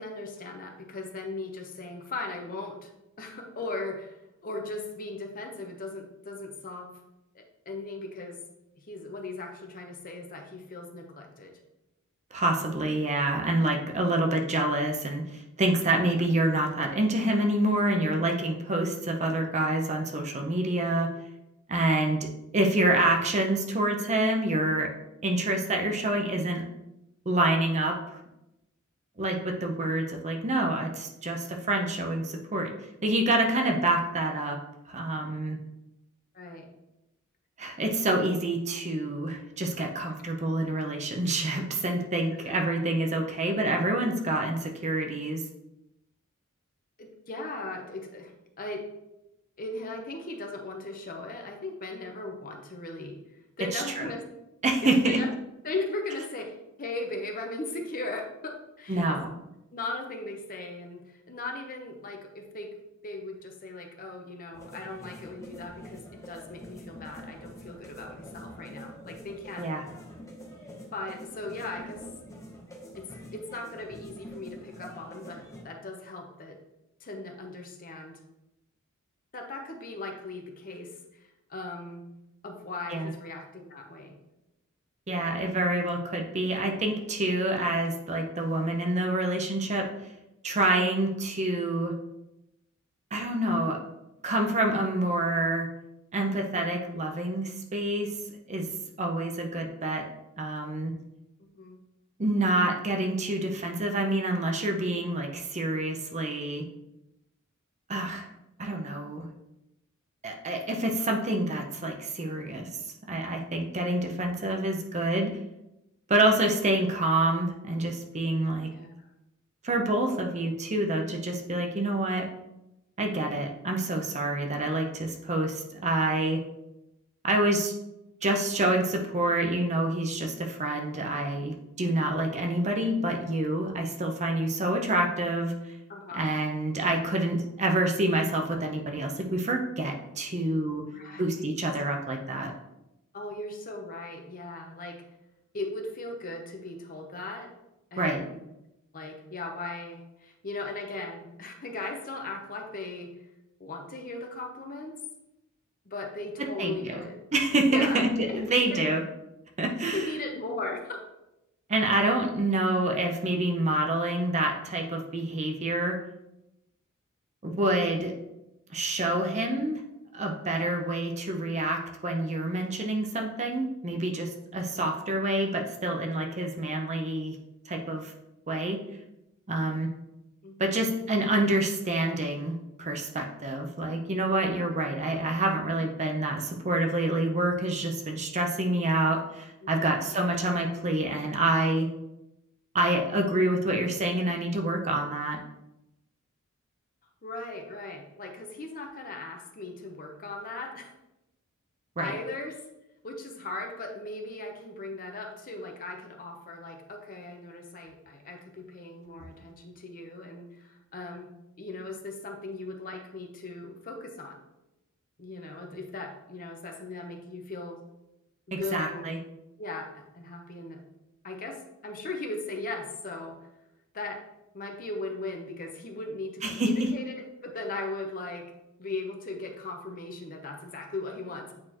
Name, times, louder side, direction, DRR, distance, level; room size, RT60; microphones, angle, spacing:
voice 1, 0.0-2.9 3.2-6.9 7.3-8.4 8.8-11.6 36.3-36.7 42.4-42.5 47.0-48.9 49.6-53.2 53.6-54.3 54.8-55.3 55.6-59.2 59.7-62.8 63.0-69.7 70.9-72.0 72.9-76.6 77.0-78.2 79.3-82.1 82.4-84.2 85.1-85.5 101.5-101.8 118.7-119.1 135.9-136.3 140.9-141.4 143.1-145.0 145.5-147.5 147.9-148.4 148.9-153.1 153.6-154.9 155.8-157.2 157.7-158.0 158.3-158.4 158.7-158.8 159.9-161.0 180.4-181.0 189.6-190.2 197.2-200.9 202.0-202.6 203.0-214.4 215.2-217.8 218.5-219.0 219.6-220.8 221.2-223.4 223.9-224.2 224.5-228.5 228.8-231.5, left 2 dB, 40° left, 3 dB, 0.9 m, -38 dB
voice 2, 12.3-21.1 21.7-22.3 22.5-24.9 25.2-26.6 27.3-28.2 29.2-32.7 33.0-34.6 34.9-35.6 37.6-45.4 53.7-54.1 54.6-55.2 58.9-59.3 69.6-69.8 82.9-83.1 85.1-89.9 90.4-91.9 93.1-93.8 94.2-95.7 96.1-98.2 98.5-98.7 99.0-100.1 100.4-100.9 102.2-106.7 107.9-108.3 108.6-109.3 110.2-112.7 113.0-115.4 116.1-118.7 119.6-122.3 123.0-126.4 127.2-127.7 128.2-135.5 136.1-140.8 141.2-142.5 148.0-148.2 156.6-156.7 157.3-159.0 159.6-160.1 161.7-166.0 167.4-168.1 168.7-169.8 170.1-177.4 177.7-178.1 178.5-178.8 179.5-179.9 180.6-191.9 192.7-195.4 202.0-202.1 218.5-219.2 226.4-226.9, right 1 dB, 35° right, 3 dB, 0.7 m, -27 dB
sound 1, 64.5-75.6, equal, 15° left, 0.9 m, -46 dB
8.7 x 4.3 x 3.0 m, 0.90 s
head